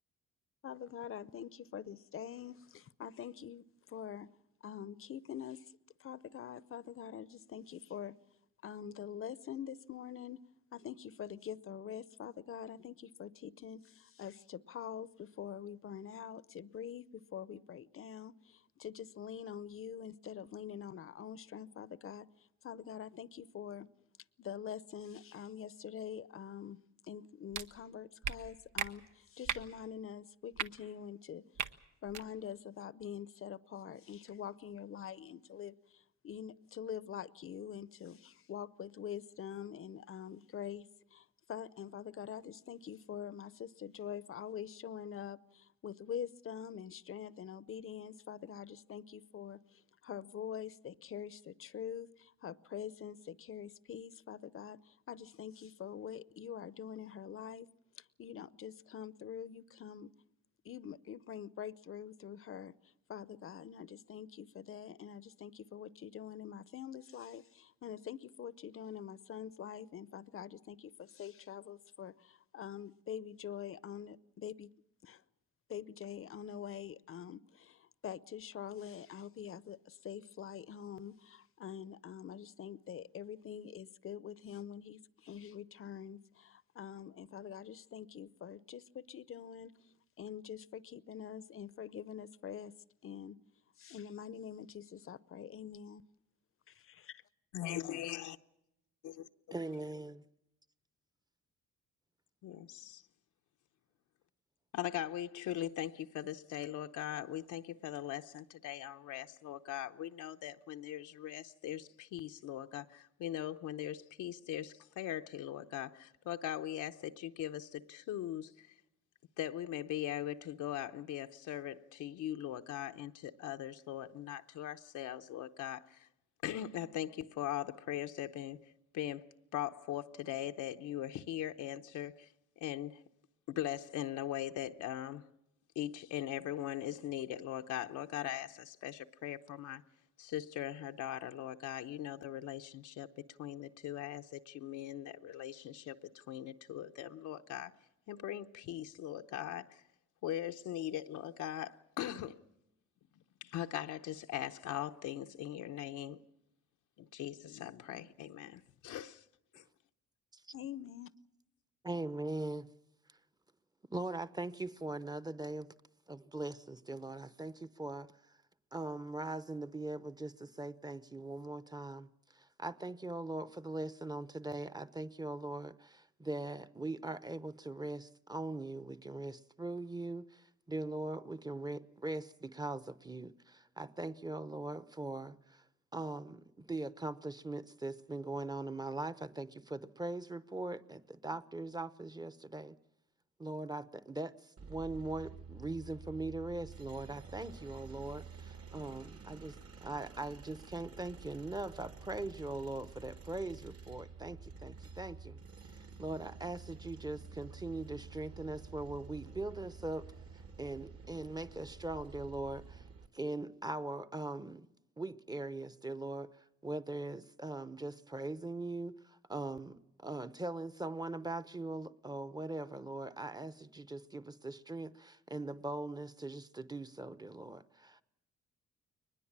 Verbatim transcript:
Father God, I thank you for this day. I thank you for um, keeping us, Father God. Father God, I just thank you for um, the lesson this morning. I thank you for the gift of rest, Father God. I thank you for teaching us to pause before we burn out, to breathe before we break down, to just lean on you instead of leaning on our own strength, Father God. Father God, I thank you for the lesson um, yesterday um, in New Converts class, um, just reminding us, we're continuing to remind us about being set apart and to walk in your light and to live, you know, to live like you and to walk with wisdom and um, grace. And Father God, I just thank you for my sister Joy for always showing up with wisdom and strength and obedience. Father God, I just thank you for her voice that carries the truth, her presence that carries peace. Father God, I just thank you for what you are doing in her life. You don't just come through, you come, you, you bring breakthrough through her, Father God. And I just thank you for that. And I just thank you for what you're doing in my family's life. And I thank you for what you're doing in my son's life. And Father God, I just thank you for safe travels for um, baby Joy on baby baby Jay on the way um, back to Charlotte. I hope he has a safe flight home. And um, I just think that everything is good with him when he's when he returns. Um, and Father God, I just thank you for just what you're doing and just for keeping us and for giving us rest. And in the mighty name of Jesus, I pray. Amen. Amen. Amen. Yes. Father God, we truly thank you for this day, Lord God. We thank you for the lesson today on rest, Lord God. We know that when there's rest, there's peace, Lord God. We know when there's peace, there's clarity, Lord God. Lord God, we ask that you give us the tools that we may be able to go out and be a servant to you, Lord God, and to others, Lord, not to ourselves, Lord God. I thank you for all the prayers that have been being brought forth today, that you are here, answer, and bless in the way that um, each and everyone is needed, Lord God. Lord God, I ask a special prayer for my sister and her daughter, Lord God. You know the relationship between the two. I ask that you mend that relationship between the two of them, Lord God, and bring peace, Lord God, where it's needed, Lord God. Oh God, I just ask all things in your name. In Jesus, I pray. Amen. Amen. Amen. Lord, I thank you for another day of, of blessings, dear Lord. I thank you for um, rising to be able just to say thank you one more time. I thank you, O Lord, for the lesson on today. I thank you, O Lord, that we are able to rest on you. We can rest through you, dear Lord. We can re- rest because of you. I thank you, O Lord, for um, the accomplishments that's been going on in my life. I thank you for the praise report at the doctor's office yesterday. Lord, I th- that's one more reason for me to rest, Lord. I thank you, oh Lord. Um, I just I, I just can't thank you enough. I praise you, oh Lord, for that praise report. Thank you, thank you, thank you. Lord, I ask that you just continue to strengthen us where we're weak. Build us up and and make us strong, dear Lord, in our um, weak areas, dear Lord, whether it's um, just praising you, um, uh, telling someone about you or, or whatever, Lord. I ask that you just give us the strength and the boldness to just to do so, dear Lord.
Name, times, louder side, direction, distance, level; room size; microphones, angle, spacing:
voice 1, 0.6-4.3 4.6-5.7 6.0-8.2 8.6-10.4 10.7-22.3 22.6-23.9 24.4-26.8 27.1-31.7 32.0-57.7 58.0-60.1 60.6-62.7 63.1-74.7 75.0-75.2 75.7-89.7 90.2-92.7 93.0-93.4 93.8-96.0 160.5-161.1, left 9 dB, 45° left, 0.7 m, -45 dB
sound 1, 27.5-27.6 28.2-28.3 28.8-28.9 29.4-29.6 30.5-30.7 31.5-31.7 32.1-32.2, right 8 dB, 75° right, 1.0 m, -36 dB
voice 2, 97.5-98.4 102.4-103.0 104.7-118.7 119.4-126.1 126.4-132.3 132.6-133.0 133.5-135.3 135.8-139.8 140.2-147.7 148.1-149.8 150.2-152.4 153.4-156.2 157.0-159.1, left 12 dB, 80° left, 0.8 m, -40 dB
voice 3, 99.5-100.1 161.8-162.7 163.9-165.7 166.1-168.1 168.7-185.6 185.9-192.8 193.4-205.4 205.7-210.1 210.3-212.8 213.1-214.7 215.0-228.0, right 2 dB, 15° right, 0.8 m, -41 dB
sound 2, 194.6-213.1, right 5 dB, 50° right, 2.1 m, -51 dB
22.5 x 20.5 x 7.4 m
cardioid pair, 90°, 30 cm